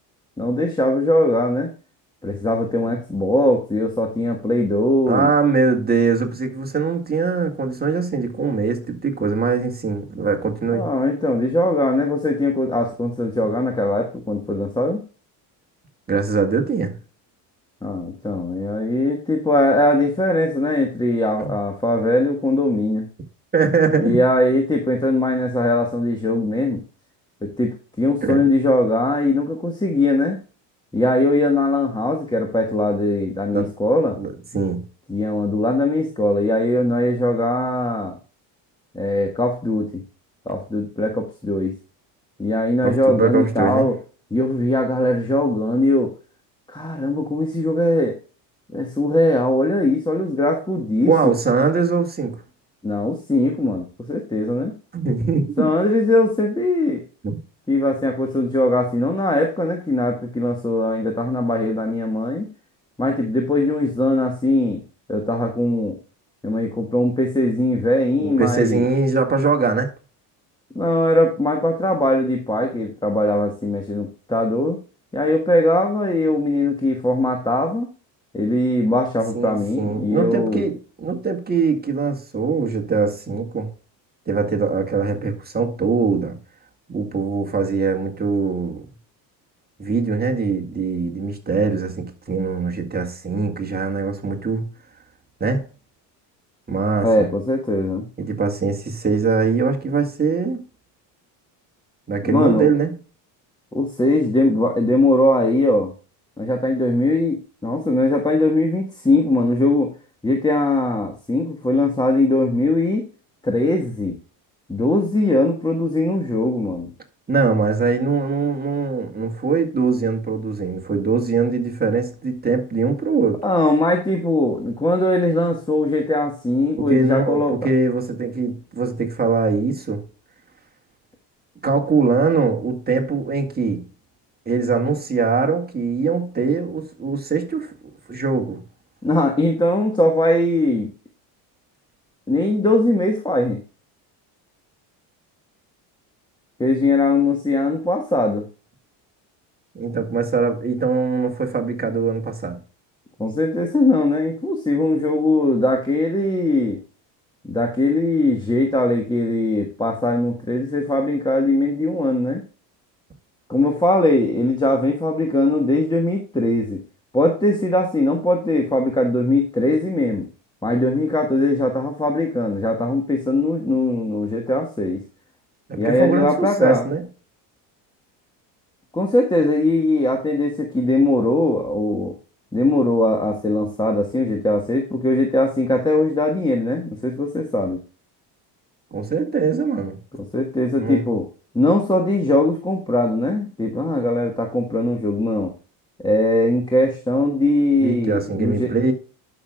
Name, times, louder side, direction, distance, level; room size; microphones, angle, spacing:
voice 1, 0.4-1.7 2.2-5.3 10.7-15.0 17.8-23.1 24.0-26.8 27.4-30.4 30.9-34.2 35.1-38.2 38.9-40.0 40.4-41.7 42.4-44.0 44.3-46.1 46.7-48.2 48.7-51.3 52.8-54.7 55.6-57.0 57.7-62.5 63.0-64.8 65.1-66.0 66.4-68.8 70.7-74.8 75.1-77.9 78.3-80.6 91.1-91.2 97.0-98.1 102.2-102.7 103.7-105.9 106.4-109.9 110.2-113.0 113.4-114.1 114.7-116.9 123.4-127.6 139.0-140.9 142.3-143.6 146.6-148.4 153.2-156.8 157.4-162.4 163.5-166.8 167.1-170.3 170.6-175.0 175.8-176.9 178.9-182.1 182.5-187.8 190.3-191.2 191.5-195.5 196.0-198.7, left 1 dB, 10° left, 1.4 m, -20 dB
voice 2, 5.1-10.9 16.1-16.9 21.4-21.5 23.5-24.2 28.2-28.5 33.5-33.7 34.2-34.8 42.8-43.9 51.0-52.4 54.9-55.7 57.2-57.4 68.2-69.9 79.3-80.7 81.0-83.7 84.3-86.4 86.9-88.8 89.8-94.7 95.4-95.6 96.7-97.3 98.2-100.6 102.1-102.9 117.3-123.4 126.8-130.0 131.6-133.8 134.5-137.7 138.1-138.6 149.8-152.6 175.7-177.0 188.9-190.0 190.8-191.0 197.8-198.9, right 4 dB, 20° right, 1.8 m, -22 dB
11.5 x 6.1 x 2.3 m
supercardioid pair, 100°, 49 cm